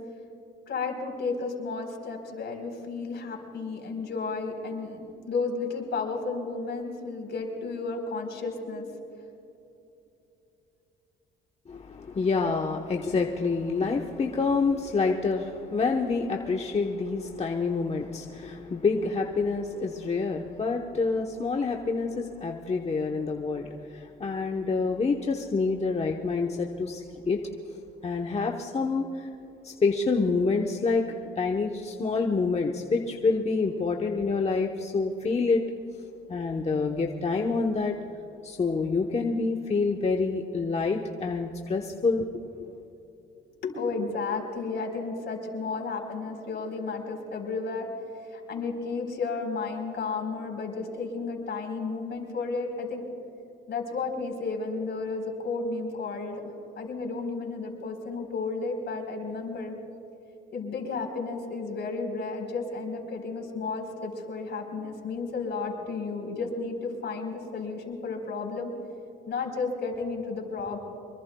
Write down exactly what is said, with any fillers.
Try to take a small steps where you feel happy and joy, and those little powerful moments will get to your consciousness. Yeah, exactly. Life becomes lighter when we appreciate these tiny moments. Big happiness is rare, but uh, small happiness is everywhere in the world. And uh, we just need the right mindset to see it and have some special moments like tiny small moments which will be important in your life. So feel it and uh, give time on that so you can be feel very light and stressful. Oh, exactly. I think such small happiness really matters everywhere, and it keeps your mind calmer by just taking a tiny moment for it. I think that's what we say when there is a code name called. I think I don't even know the person who told it, but I remember if big happiness is very rare, just end up getting a small steps for your happiness means a lot to you. You just need to find the solution for a problem, not just getting into the problem.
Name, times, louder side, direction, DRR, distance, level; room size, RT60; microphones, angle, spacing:
voice 1, 0.7-8.9 43.6-47.9 48.2-53.1 53.7-56.4 56.8-59.7 60.5-68.7 69.3-70.8, left 4 dB, 60° left, 2 dB, 4.1 m, -33 dB
voice 2, 11.7-29.3 29.6-35.6 36.3-38.0 38.4-42.3 42.6-42.7, left 4 dB, 30° left, 1 dB, 1.0 m, -27 dB
25.0 x 22.5 x 2.3 m, 2.8 s
cardioid pair, 90°, 20 cm